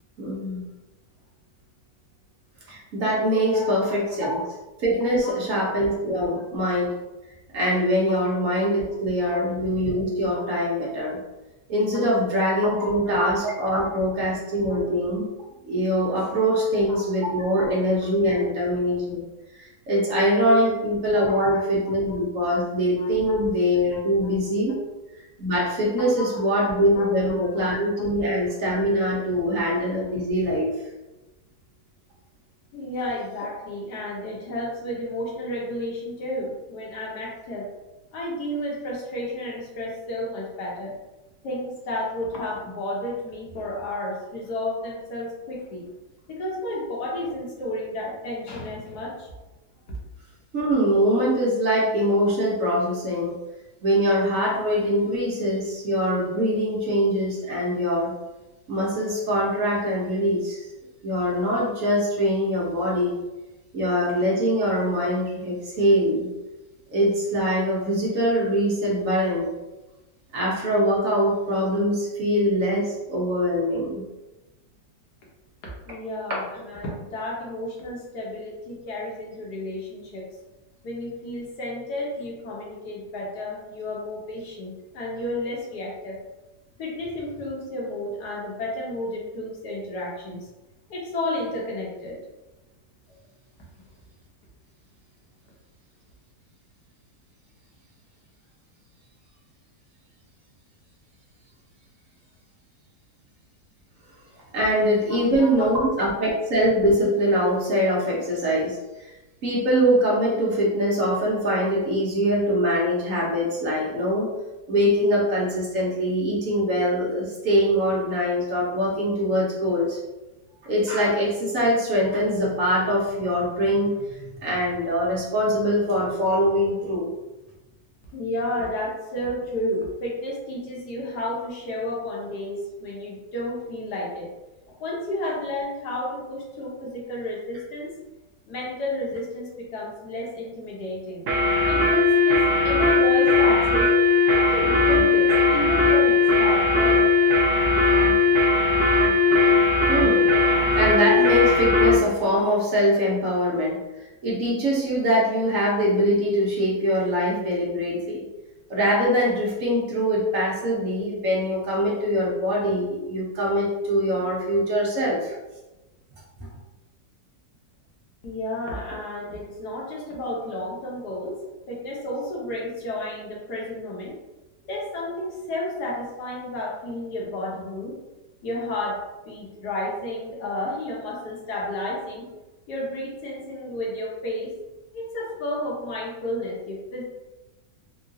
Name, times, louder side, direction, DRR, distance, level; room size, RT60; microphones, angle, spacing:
voice 1, 0.2-0.7 2.7-4.4 4.8-6.9 7.5-11.2 11.7-15.3 15.6-19.2 19.5-24.8 25.4-30.7 50.5-53.3 53.8-58.1 58.7-60.7 61.0-63.2 63.7-66.3 66.9-69.6 70.3-74.0 104.5-108.8 109.1-109.2 109.4-114.3 114.7-120.0 120.6-127.1 149.9-150.3 150.7-153.8 154.2-158.2 158.7-165.3, equal, 55° right, -4 dB, 1.1 m, -23 dB
voice 2, 16.5-17.0 18.3-18.4 21.2-21.3 22.1-22.2 23.0-23.4 23.7-24.3 26.2-26.3 27.0-27.4 28.2-28.3 29.0-29.1 32.7-37.7 38.1-41.0 41.4-45.9 46.3-49.3 75.9-80.3 80.8-86.2 86.8-90.5 90.9-92.2 105.4-105.7 128.1-134.3 134.7-137.9 138.5-141.3 141.6-143.9 144.3-147.0 168.2-171.4 171.7-174.1 174.7-177.9 178.4-179.0 179.3-182.3 182.7-184.5 184.9-187.0, left 1 dB, 70° left, -2 dB, 1.4 m, -32 dB
sound 1, 141.3-152.0, left 3 dB, 90° right, 0.5 m, -18 dB
3.7 x 2.3 x 2.6 m, 1.0 s
omnidirectional pair, 1.8 m